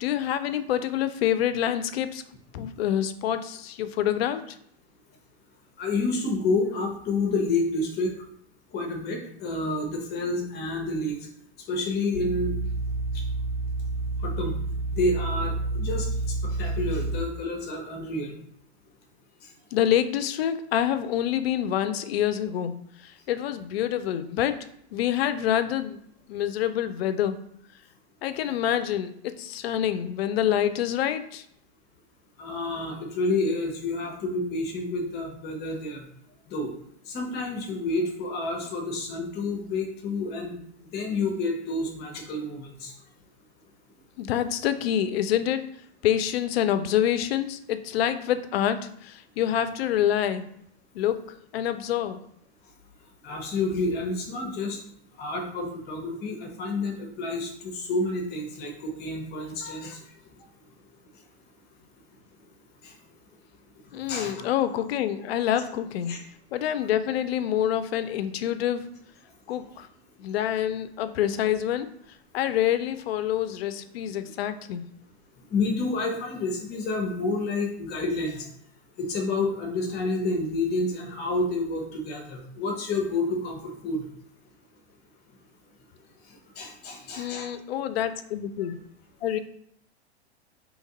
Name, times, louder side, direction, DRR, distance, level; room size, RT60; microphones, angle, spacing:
voice 1, 0.0-2.2 2.5-4.6 19.7-22.8 23.0-24.6 24.9-26.0 26.3-27.4 28.2-31.4 44.2-45.6 46.0-50.4 50.9-52.2 63.9-66.1 66.5-68.8 69.5-69.9 70.2-71.9 72.3-74.8 87.2-88.7 89.2-89.4, left 10 dB, 65° left, 11 dB, 0.4 m, -26 dB
voice 2, 5.8-8.1 8.7-11.2 11.7-12.6 13.1-13.2 14.2-14.6 14.9-18.3 19.4-19.5 32.4-36.0 36.5-36.7 37.1-42.9 53.2-54.8 55.2-60.0 62.8-62.9 63.9-64.3 66.1-66.2 75.5-78.5 79.0-84.1 86.3-87.5, left 2 dB, 30° left, 1 dB, 0.8 m, -29 dB
sound 1, 12.1-17.2, right 2 dB, 60° right, 0.8 m, -29 dB
2.9 x 2.6 x 3.8 m, 0.70 s
hypercardioid pair, 110°, 33 cm